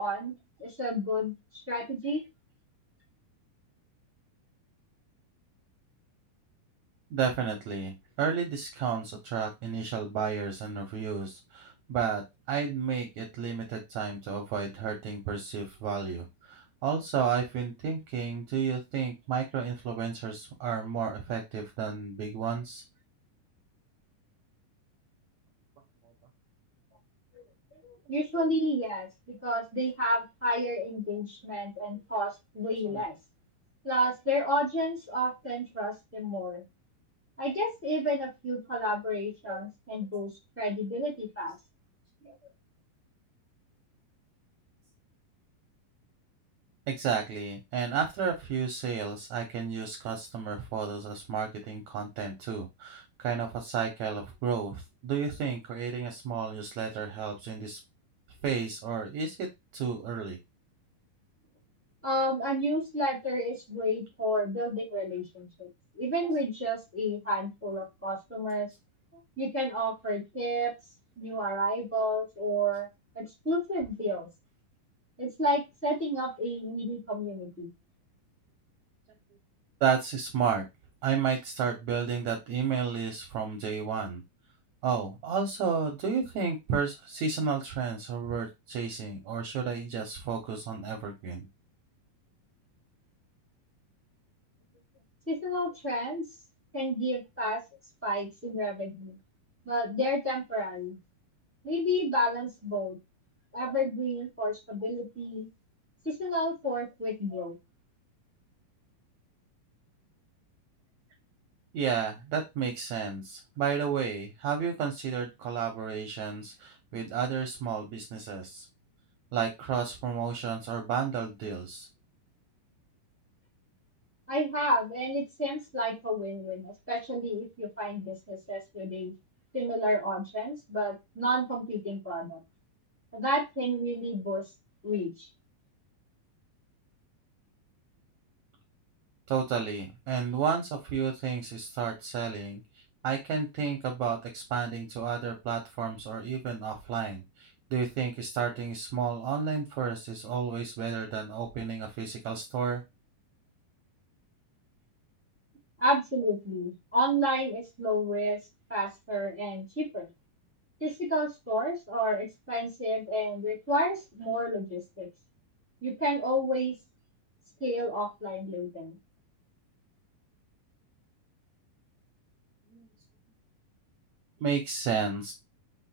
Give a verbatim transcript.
on is a good strategy. Definitely. Early discounts attract initial buyers and reviews, but I'd make it limited time to avoid hurting perceived value. Also, I've been thinking, do you think micro influencers are more effective than big ones? Usually, yes, because they have higher engagement and cost way less. Plus, their audience often trusts them more. I guess even a few collaborations can boost credibility fast. Exactly. And after a few sales, I can use customer photos as marketing content too. Kind of a cycle of growth. Do you think creating a small newsletter helps in this phase or is it too early? Um, a newsletter is great for building relationships. Even with just a handful of customers, you can offer tips, new arrivals, or exclusive deals. It's like setting up a mini community. That's smart. I might start building that email list from day one. Oh, also, do you think pers- seasonal trends are worth chasing or should I just focus on evergreen? Seasonal trends can give fast spikes in revenue, but they're temporary. Maybe balance both. Evergreen for stability, seasonal for quick growth. Yeah, that makes sense. By the way, have you considered collaborations with other small businesses, like cross promotions or bundled deals? I have, and it seems like a win-win, especially if you find businesses with a similar audience but non-competing product. That can really boost reach. Totally. And once a few things start selling, I can think about expanding to other platforms or even offline. Do you think starting small online first is always better than opening a physical store? Absolutely. Online is low risk, faster, and cheaper. Physical stores are expensive and requires more logistics. You can always scale offline later. Makes sense.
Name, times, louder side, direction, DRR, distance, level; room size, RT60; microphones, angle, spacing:
voice 1, 0.0-2.2 27.3-27.4 27.8-33.1 33.8-36.6 37.4-40.3 40.6-41.5 42.2-42.3 62.0-65.7 65.9-68.7 69.4-70.7 71.2-72.9 73.1-74.3 75.2-77.7 95.3-96.2 96.7-97.6 98.0-99.2 99.6-101.0 101.6-103.0 103.5-105.5 106.0-107.6 124.3-129.1 129.5-132.4 133.1-134.5 134.8-135.3 155.8-158.4 158.7-160.1 160.8-165.1 165.8-166.7 167.6-169.0, equal, 15° right, -2 dB, 0.4 m, -31 dB
voice 2, 7.1-12.2 12.5-22.8 32.9-33.0 46.9-57.8 58.4-59.5 59.7-60.4 79.8-80.6 81.0-84.2 84.8-91.5 111.7-118.7 119.3-121.9 139.3-152.8 172.7-172.9 174.4-175.3, right 6 dB, 75° right, 3 dB, 1.7 m, -32 dB
5.6 x 2.1 x 4.1 m, 0.21 s
omnidirectional pair, 4.1 m